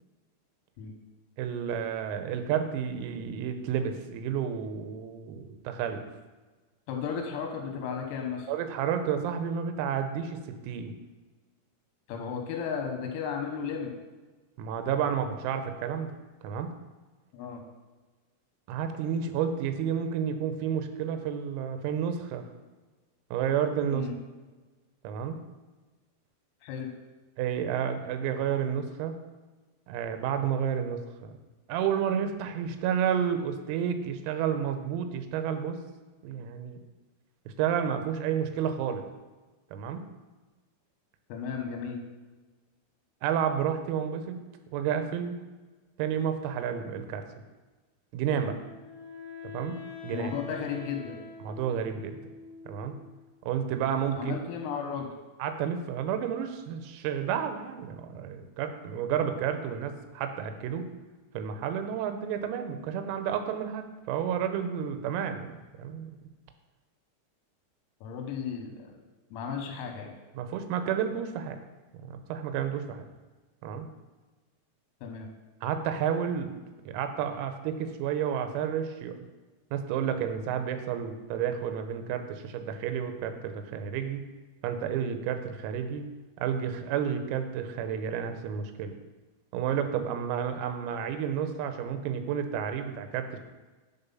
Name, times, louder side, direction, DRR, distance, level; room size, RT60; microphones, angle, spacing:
voice 1, 1.4-6.0 8.5-10.9 14.6-16.1 16.4-16.7 18.7-22.5 23.3-24.1 25.0-25.4 27.4-29.1 29.9-31.3 31.7-35.8 36.2-36.8 37.5-39.0 39.7-40.1 43.2-44.4 44.7-45.4 46.0-47.2 48.1-48.6 49.5-50.3 51.4-52.2 52.7-53.0 53.5-54.4 55.4-60.9 61.3-66.1 70.4-71.6 72.0-73.0 73.6-73.9 75.6-76.5 76.9-79.2 79.7-84.2 84.6-86.1 86.4-88.9 89.5-93.4, right 8 dB, 90° right, 7 dB, 3.5 m, -31 dB
voice 2, 6.9-8.5 12.1-13.9 17.3-17.6 23.9-24.1 26.6-26.9 41.3-42.0 50.1-51.2 54.2-55.1 68.0-69.0 69.3-70.1 75.0-75.3, left 6 dB, 90° left, 3 dB, 3.9 m, -34 dB
Wind instrument woodwind instrument, 48.2-53.2, left 4 dB, 70° right, 3.2 m, -45 dB
11.0 x 3.9 x 5.6 m, 1.3 s
omnidirectional pair, 6.0 m